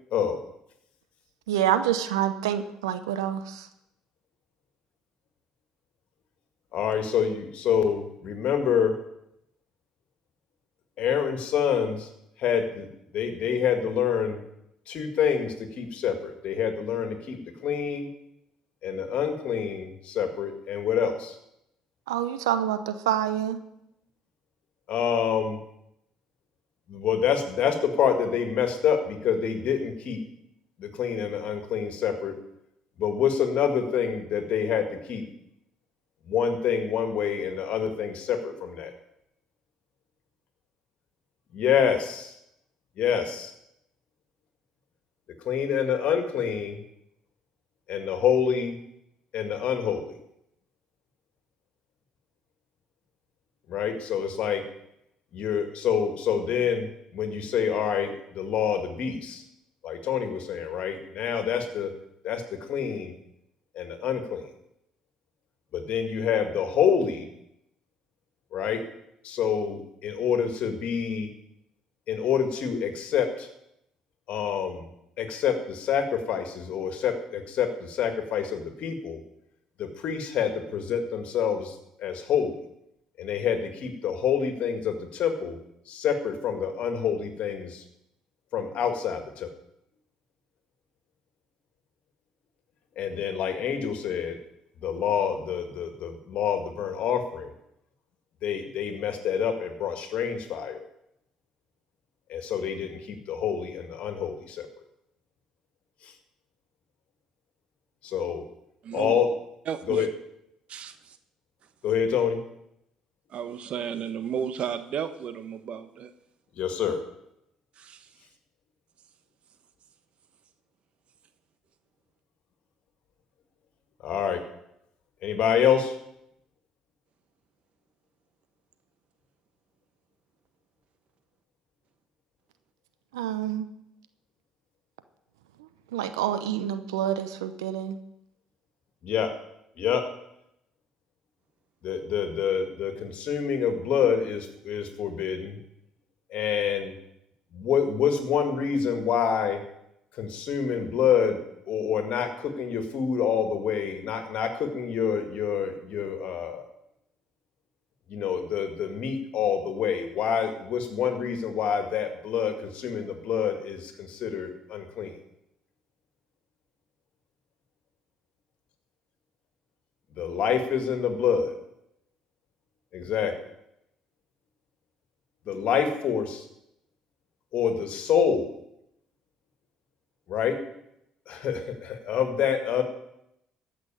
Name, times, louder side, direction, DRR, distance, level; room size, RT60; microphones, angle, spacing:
voice 1, 1.5-3.7 22.1-23.6 133.1-133.7 135.6-138.0, right 11 dB, 85° right, 11 dB, 0.7 m, -27 dB
voice 2, 6.7-8.9 11.0-12.1 12.4-12.9 13.1-14.4 14.9-18.1 18.8-21.3 24.9-25.6 26.9-30.2 30.8-32.3 33.0-35.3 36.3-38.9 41.5-42.4 43.0-43.5 45.4-46.8 47.9-48.8 49.3-50.1 53.7-54.6 55.3-59.4 59.8-61.9 62.2-62.4 62.7-63.1 63.7-64.5 65.7-67.3 68.5-68.8 69.2-71.3 72.1-73.5 74.3-74.9 75.2-79.2 79.8-82.5 83.2-85.6 85.9-87.8 88.5-89.5 93.0-94.4 94.8-97.5 98.4-100.8 102.3-104.7 106.0-106.1 108.0-108.4 108.9-109.3 109.9-110.1 111.8-112.4 116.6-117.0 124.0-124.4 125.2-125.9 139.0-139.3 139.8-140.0 141.8-145.6 146.3-146.9 147.5-149.6 150.1-151.4 151.7-156.7 158.1-165.2 170.2-171.5 172.9-173.3 175.5-176.4 177.5-178.5 180.3-180.6 181.3-182.8, left 7 dB, 60° left, 6 dB, 1.9 m, -27 dB
voice 3, 108.8-109.1 109.7-110.1 110.7-111.2 113.3-116.1 117.8-118.1, right 8 dB, 60° right, 11 dB, 1.1 m, -33 dB
14.0 x 6.1 x 8.7 m, 0.81 s
hypercardioid pair, 55°, 2 cm